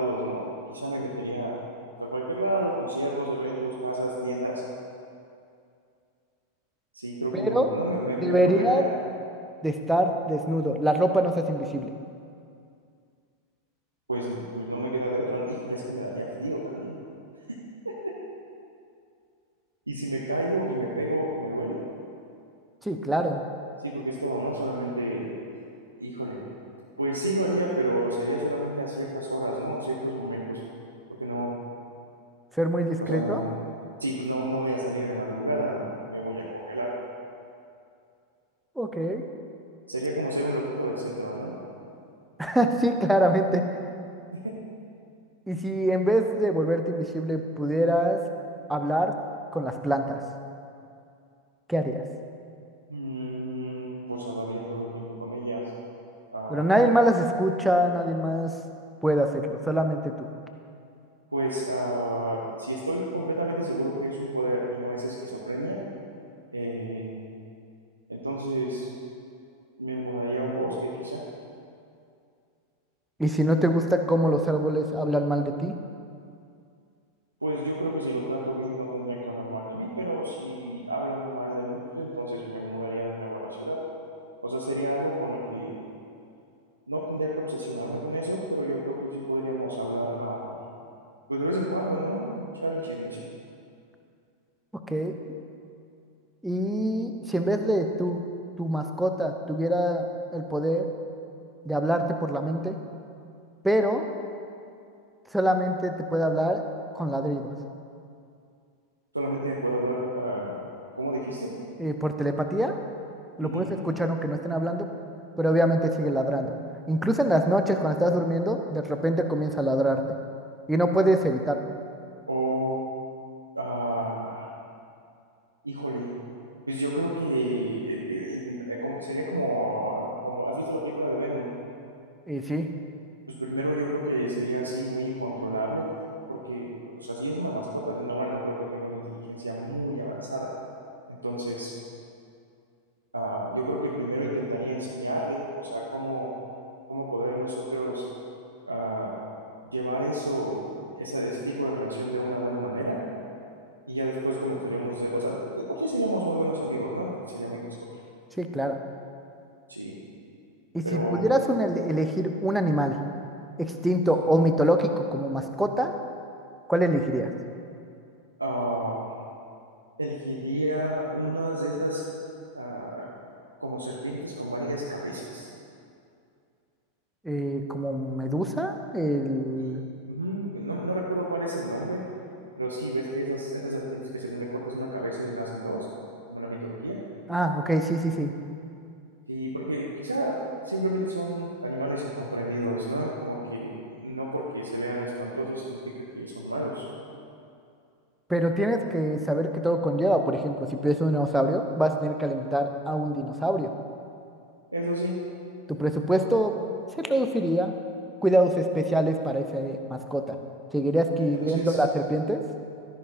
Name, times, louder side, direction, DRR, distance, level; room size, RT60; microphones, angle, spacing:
voice 1, 0.0-1.6 2.0-4.6 6.9-8.9 10.3-10.4 14.1-16.9 17.5-17.6 17.8-18.2 19.9-21.8 23.8-25.3 26.0-26.4 27.0-30.6 31.2-31.5 33.0-33.6 34.0-36.9 39.9-41.6 44.3-44.6 52.9-55.6 56.3-56.7 61.3-65.8 66.5-67.2 68.1-68.9 69.8-71.2 77.4-83.8 84.4-85.8 86.9-90.5 91.3-93.2 109.1-110.7 110.9-111.5 113.4-113.7 122.3-122.8 123.5-124.5 125.6-126.1 126.7-131.5 133.3-135.9 136.3-140.5 141.1-141.7 143.1-146.3 146.9-148.0 148.7-149.1 149.7-153.0 153.9-157.7 159.7-159.9 160.8-161.2 168.4-169.1 170.0-172.0 172.5-173.1 173.6-175.5 179.6-179.8 180.1-182.0 182.6-185.9 186.3-187.0 189.3-195.8 196.1-196.8 204.7-205.2 211.4-211.8, right 1 dB, 85° right, -3 dB, 0.8 m, -30 dB
voice 2, 7.3-7.7 8.2-8.8 9.6-11.9 22.8-23.4 32.6-33.4 38.8-39.2 42.4-43.8 45.5-48.2 48.7-49.1 49.5-50.2 51.7-52.0 56.5-58.5 59.0-60.3 73.2-75.7 94.9-95.1 96.4-98.2 98.6-100.1 100.3-100.9 101.6-102.8 103.6-104.0 105.3-106.6 106.9-107.5 111.8-112.7 113.4-114.9 115.4-116.5 116.9-120.0 120.7-121.7 132.3-132.7 158.4-158.8 160.7-163.0 163.6-165.9 166.7-167.3 177.2-179.8 187.3-188.3 198.3-203.7 205.7-206.5 206.9-207.7 208.2-210.4 210.7-212.4, right 1 dB, 5° right, 5 dB, 0.8 m, -25 dB
13.0 x 10.5 x 2.7 m, 2.4 s
figure-of-eight pair, 90°, 0 cm